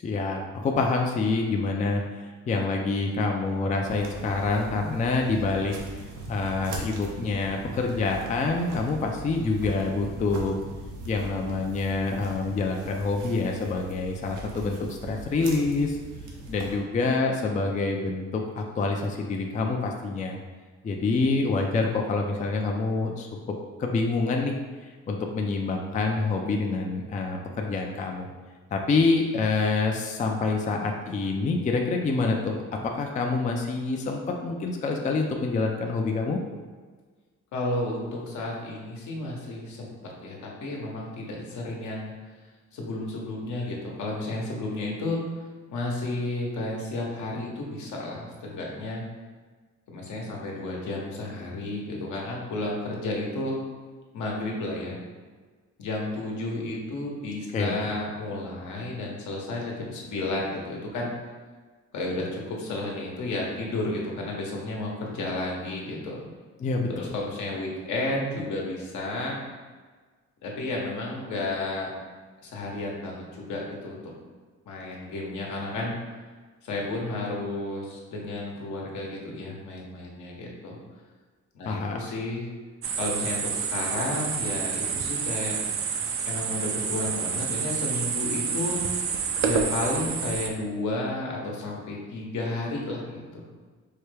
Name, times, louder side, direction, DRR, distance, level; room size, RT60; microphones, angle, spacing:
voice 1, 0.0-5.8 6.3-10.6 11.1-16.0 16.5-20.4 20.8-23.3 23.8-24.6 25.1-28.3 28.7-32.6 33.0-36.4 57.5-57.9 66.6-67.1 81.6-82.0, left 3 dB, 25° left, 1 dB, 0.4 m, -26 dB
sound 1, 3.8-16.8, right 2 dB, 85° right, 0.7 m, -40 dB
voice 2, 37.5-42.1 42.7-45.2 45.7-49.0 49.9-53.6 54.1-55.0 55.8-61.1 61.9-66.2 67.0-69.4 70.4-71.9 72.4-74.0 74.7-76.0 76.6-80.8 81.5-82.5 83.0-85.6 86.3-88.8 89.4-93.4, left 2 dB, 75° left, -2 dB, 1.0 m, -32 dB
sound 2, 82.8-90.5, right 6 dB, 45° right, 0.4 m, -29 dB
4.5 x 2.2 x 3.2 m, 1.4 s
cardioid pair, 90°, 30 cm